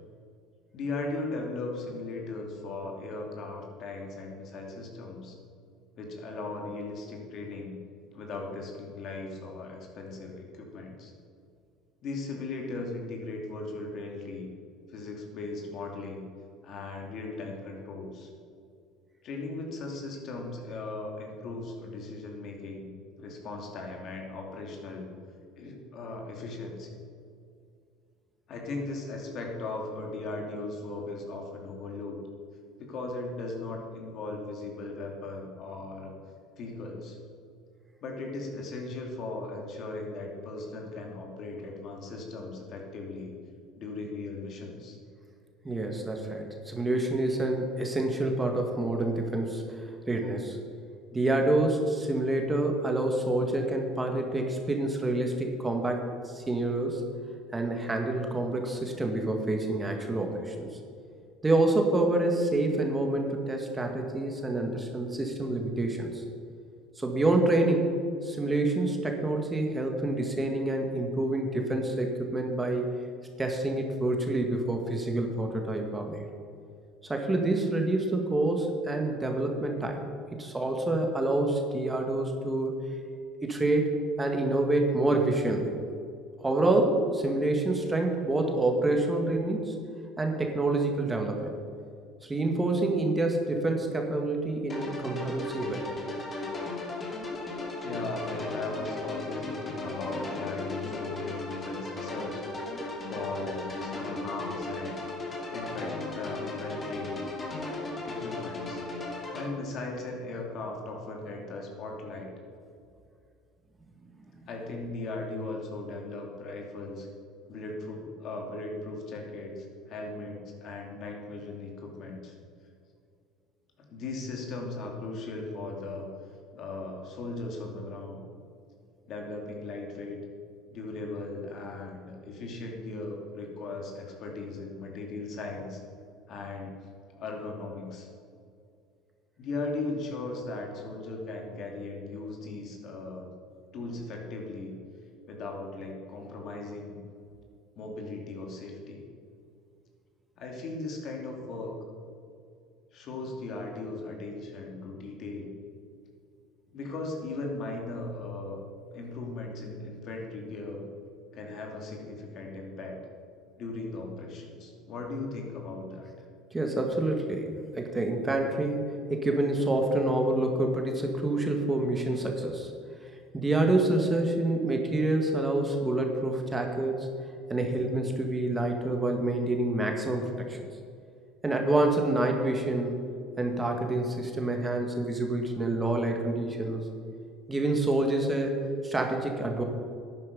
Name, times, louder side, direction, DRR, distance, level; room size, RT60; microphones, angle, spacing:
voice 1, 0.7-5.4 6.0-7.8 8.1-11.1 12.0-14.5 14.9-16.2 16.6-18.3 19.2-22.9 23.2-25.1 25.6-26.9 28.5-32.2 32.8-36.1 36.6-37.2 38.0-43.3 43.8-45.0 97.8-102.4 103.0-105.1 105.5-107.2 107.7-108.8 109.3-112.3 114.5-117.1 117.5-122.3 123.9-126.1 126.5-128.2 129.0-130.2 130.7-135.8 136.3-136.7 137.2-138.1 139.4-143.3 143.7-144.7 145.3-147.0 147.8-149.1 150.4-151.8 152.9-155.5 156.7-158.6 158.9-160.8 161.3-163.0 163.6-166.1, left 3 dB, 55° left, 1 dB, 2.7 m, -38 dB
voice 2, 45.6-50.6 51.1-57.1 57.5-60.7 61.4-66.2 67.0-68.0 68.2-73.0 73.4-76.2 77.0-80.0 80.4-82.8 83.4-85.7 86.4-89.7 90.2-91.5 92.2-95.8 166.5-172.7 173.3-177.1 177.5-180.7 181.4-183.0 183.4-186.8 187.5-189.6, right 2 dB, 15° right, 3 dB, 1.9 m, -27 dB
sound 1, 94.7-109.5, left 2 dB, 30° left, 2.8 m, -36 dB
11.0 x 9.6 x 5.4 m, 2.3 s
supercardioid pair, 90°, 0 cm